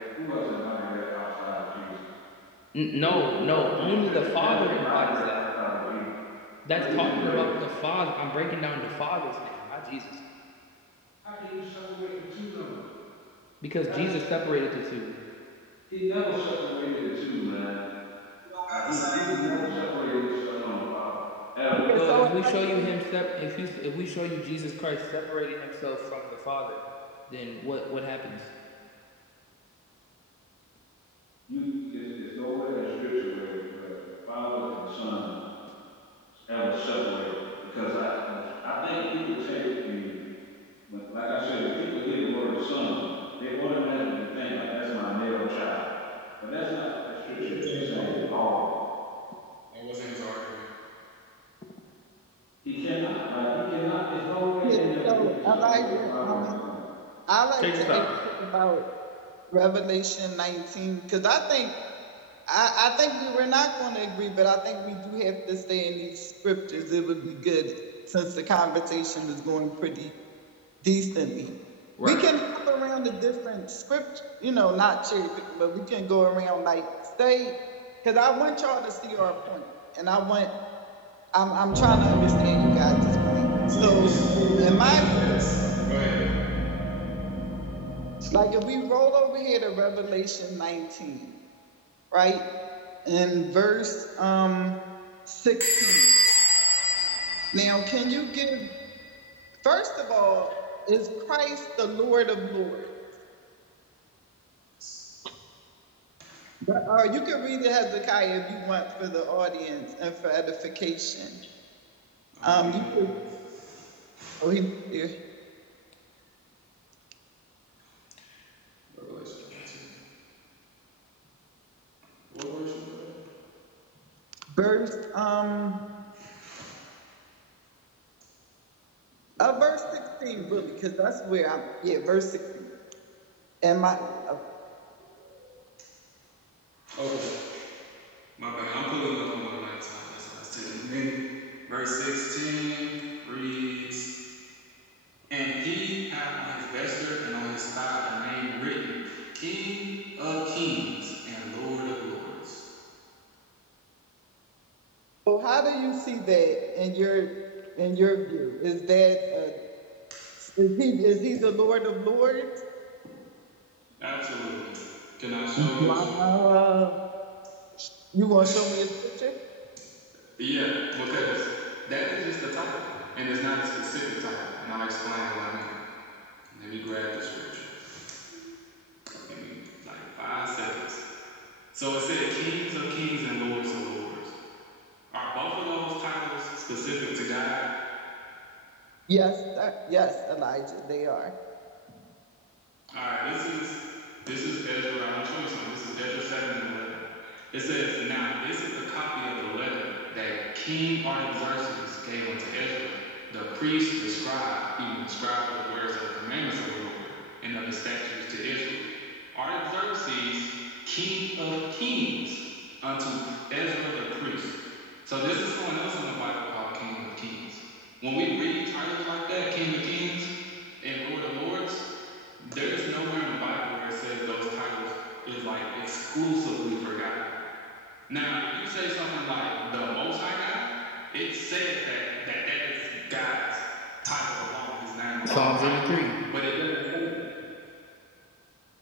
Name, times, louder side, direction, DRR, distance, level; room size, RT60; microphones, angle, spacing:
voice 1, 0.2-2.0 3.0-6.1 6.8-7.5 11.2-12.8 13.9-14.0 15.9-17.8 18.7-21.1 21.6-21.8 31.5-34.0 34.3-35.3 36.5-37.3 37.7-40.1 40.9-43.1 43.4-45.9 46.4-48.6 52.6-56.8, left 1 dB, 70° left, -10 dB, 1.8 m, -30 dB
voice 2, 2.7-5.4 6.6-10.2 13.6-15.2 21.9-26.8 27.3-28.5 49.3-49.4 51.6-51.8 57.6-58.3 72.0-72.2 79.2-79.3 118.2-118.3 119.5-119.8 234.1-234.2 235.2-236.3, left 2 dB, 30° left, 2 dB, 0.7 m, -29 dB
voice 3, 18.5-19.7 47.3-48.4 49.7-50.6 83.7-86.3 104.8-105.0 106.2-106.4 112.3-113.1 113.5-113.9 114.2-114.4 118.9-119.9 122.3-123.1 126.1-126.7 130.3-130.7 133.9-134.1 135.2-135.5 136.9-137.7 138.4-141.3 141.7-142.9 143.2-144.1 145.3-152.6 160.1-160.3 164.0-164.8 165.2-166.0 168.4-168.6 170.4-171.5 171.9-175.8 176.5-178.5 179.1-181.0 181.7-184.2 185.1-187.6 192.9-194.0 194.3-203.0 203.3-207.1 207.4-209.0 209.3-210.5 210.9-212.4 212.8-214.6 215.1-217.6 218.0-220.3 220.8-221.8 222.4-224.9 225.2-227.3 228.1-230.7 231.1-233.6 234.0-235.7 236.3-237.2, right 1 dB, 45° right, -7 dB, 2.2 m, -31 dB
voice 4, 21.9-22.9 54.6-56.6 57.3-58.0 58.4-58.8 59.5-61.7 62.5-67.7 68.1-70.1 70.8-71.5 72.0-72.4 72.7-74.0 74.4-76.8 77.2-77.5 78.0-79.6 79.9-80.5 81.3-83.5 83.8-84.2 84.6-85.1 88.2-91.4 92.1-92.4 93.0-94.8 95.3-96.1 97.5-98.7 99.6-100.5 100.9-102.9 106.7-111.4 112.4-113.1 114.4-115.1 124.5-125.8 129.4-132.3 132.5-132.7 133.6-134.0 134.3-134.4 155.3-157.3 157.8-159.5 160.6-162.5 165.6-167.0 167.8-168.9 169.2-169.3 189.1-191.3, right 6 dB, 90° right, 10 dB, 0.4 m, -25 dB
sound 1, 81.7-88.4, equal, 30° right, 1.9 m, -25 dB
Bell / Squeak, 95.6-98.1, equal, 15° right, 1.8 m, -22 dB
8.4 x 7.4 x 4.2 m, 2.5 s
head